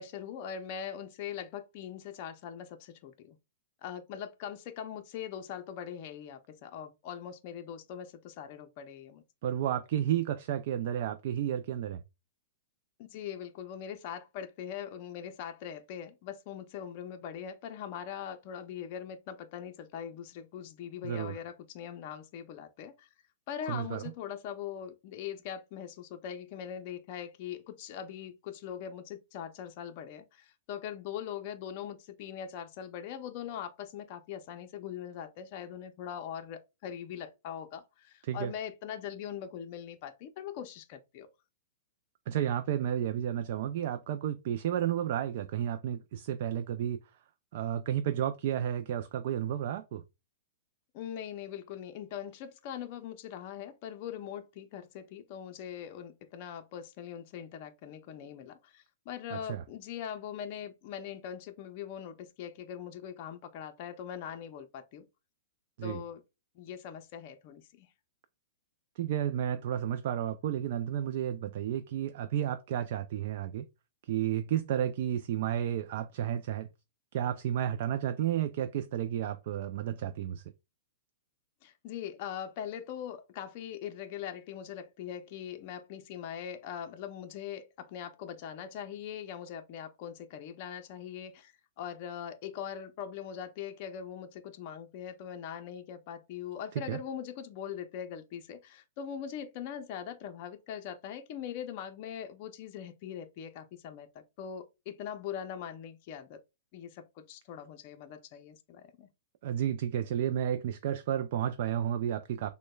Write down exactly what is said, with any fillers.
Fresher हूँ और मैं उनसे लगभग तीन से चार साल मैं सबसे छोटी हूँ। अ, मतलब कम से कम मुझसे दो साल तो बड़े हैं ही आपके सा ऑ ऑलमोस्ट मेरे दोस्तों में से तो सारे लोग बड़े ही हैं मुझसे। पर वो आपके ही कक्षा के अंदर है, आपके ही ईयर के अंदर है? जी, बिल्कुल, वो मेरे साथ पढ़ते हैं, उन मेरे साथ रहते हैं, बस वो मुझसे उम्र में बड़े हैं, पर हमारा थोड़ा बिहेवियर में इतना पता नहीं चलता एक-दूसरे को, कुछ दीदी भैया ज़रूर, वगैरह कुछ नहीं, हम नाम से ही बुलाते हैं। पर हाँ, समझ पा रहा मुझे हूँ। थोड़ा-सा वो एज गैप महसूस होता है क्योंकि मैंने देखा है कि कुछ अभी कुछ लोग हैं मुझसे चार चार साल बड़े हैं, तो अगर दो लोग हैं, दोनों मुझसे तीन या चार साल बड़े हैं, वो दोनों आपस में काफ़ी आसानी से घुल-मिल जाते हैं, शायद उन्हें थोड़ा और करीबी लगता होगा ठीक और है। मैं इतना जल्दी उनमें घुल-मिल नहीं पाती, पर मैं कोशिश करती हूँ। अच्छा, यहाँ पे मैं ये भी जानना चाहूँगा कि आपका कोई पेशेवर अनुभव रहा है क्या? कहीं आपने इससे पहले कभी अ, कहीं पे जॉब किया है? क्या उसका कोई अनुभव रहा आपको? नहीं, नहीं, बिल्कुल नहीं। इंटर्नशिप्स का अनुभव मुझे रहा है, पर वो रिमोट थी, घर से थी, तो मुझे उन इतना पर्सनली उनसे इंटरैक्ट करने को नहीं मिला। पर अच्छा, अ, जी हाँ, वो मैंने मैंने इंटर्नशिप में भी वो नोटिस किया कि अगर मुझे कोई काम पकड़ाता है, तो मैं ना नहीं बोल पाती हूँ। जी। तो ये समस्या है थोड़ी-सी। ठीक है, मैं थोड़ा समझ पा रहा हूँ आपको, लेकिन अंत में मुझे ये बताइए कि अभी आप क्या चाहती हैं आगे? कि किस तरह की सीमाएँ आप चाहें चाहें क्या आप सीमाएँ हटाना चाहती हैं या क्या किस तरह की आप अ, मदद चाहती हैं मुझसे? जी अ, पहले तो काफ़ी इर्रेगुलैरिटी मुझे लगती है कि मैं अपनी सीमाएँ अ, मतलब मुझे अपने आप को बचाना चाहिए या मुझे अपने आप को उनसे करीब लाना चाहिए। और अ, एक और प्रॉब्लम हो जाती है कि अगर वो मुझसे कुछ माँगते हैं तो मैं ना नहीं कह पाती हूँ और फिर ठीक अगर है, वो मुझे कुछ बोल देते हैं गलती से, तो वो मुझे इतना ज़्यादा प्रभावित कर जाता है कि मेरे दिमाग में वो चीज़ रहती ही रहती है काफ़ी समय तक। तो इतना बुरा ना मानने की आदत, ये सब कुछ थोड़ा मुझे मदद चाहिए इसके बारे में। अ, जी, ठीक है, चलिए मैं एक निष्कर्ष पर पहुँच पाया हूँ अभी आपकी का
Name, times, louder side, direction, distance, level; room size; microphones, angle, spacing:
voice 1, 0.0-3.4 3.8-9.2 13.0-23.1 23.5-41.3 50.9-65.1 65.8-66.2 66.5-67.9 81.6-106.4 106.7-109.1, left 9 dB, 45° left, 0.5 m, -41 dB
voice 2, 9.4-12.0 21.0-21.4 23.7-24.0 38.3-38.5 42.3-47.0 47.5-50.0 59.3-59.6 65.8-66.0 69.0-73.6 74.0-76.7 77.1-80.4 96.9-97.0 109.4-112.5, right 10 dB, 55° right, 0.3 m, -32 dB
6.2 x 2.1 x 2.2 m
hypercardioid pair, 145°, 0 cm